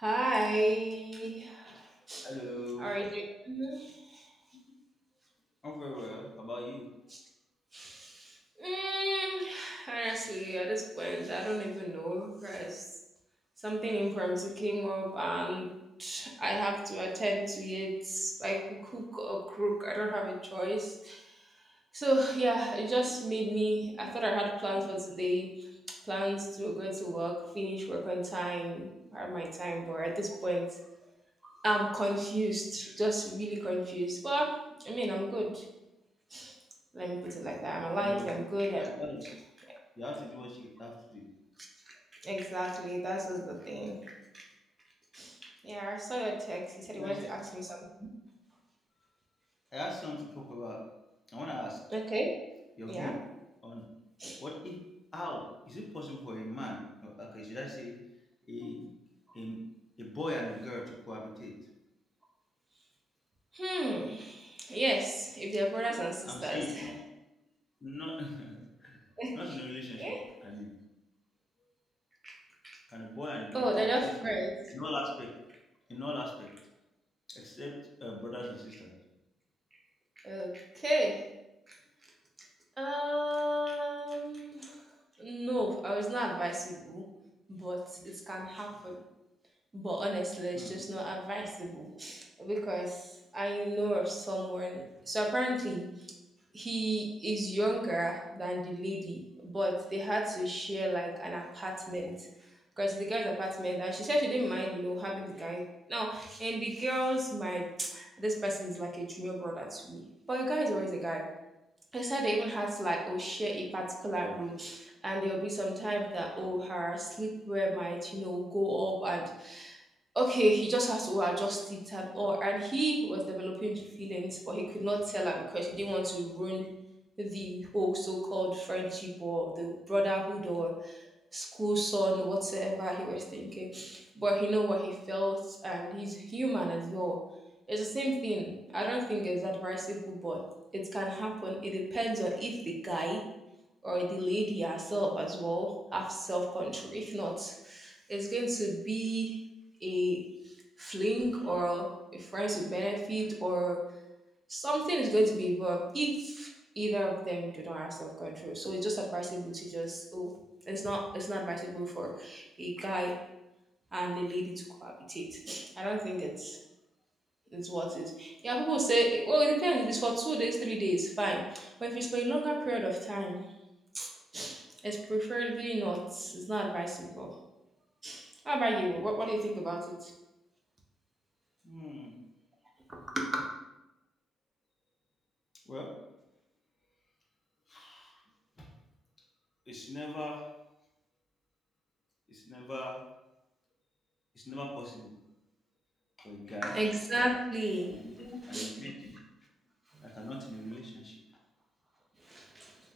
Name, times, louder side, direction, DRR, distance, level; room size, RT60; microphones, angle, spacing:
voice 1, 0.0-2.3 2.8-4.3 7.1-7.2 7.7-12.9 13.6-15.7 16.0-21.4 21.9-30.7 31.4-35.6 36.3-36.6 36.9-38.9 41.9-44.5 45.1-48.1 51.9-52.3 52.8-53.1 54.2-54.4 63.5-66.9 69.2-69.4 70.0-70.2 72.2-72.4 72.6-72.8 73.5-74.7 80.2-81.2 81.7-81.8 82.8-84.8 85.2-87.0 87.5-89.0 89.7-95.9 96.5-102.3 102.8-111.2 111.9-119.8 120.1-126.7 127.2-131.0 131.3-137.2 137.7-140.4 140.7-143.2 143.8-149.4 149.8-153.8 154.5-160.3 160.7-163.2 163.9-166.6 167.5-173.5 173.9-177.3 178.0-180.1 182.9-183.4 196.6-198.0 198.5-198.7 199.9-200.0 202.2-202.8, right 1 dB, 25° right, 0 dB, 0.6 m, -33 dB
voice 2, 2.2-2.9 5.6-6.8 24.0-24.1 38.0-38.3 39.0-39.2 40.0-41.2 46.9-47.3 49.7-50.8 51.3-51.8 52.8-53.2 53.6-53.9 54.4-54.8 55.1-58.0 58.5-58.9 59.3-59.6 60.0-61.5 65.9-66.9 67.8-69.0 69.3-70.7 72.9-74.3 74.7-75.4 75.9-76.5 77.3-78.9 84.0-84.3 84.7-84.8 90.5-90.7 181.6-182.2 185.7-185.9 187.7-188.2 188.6-188.7 189.7-190.4 192.3-193.0 194.3-195.1 196.2-196.7 197.8-199.2 200.0-201.2, left 1 dB, 25° left, -1 dB, 0.6 m, -41 dB
3.1 x 2.6 x 2.3 m, 0.94 s
cardioid pair, 90°, 0 cm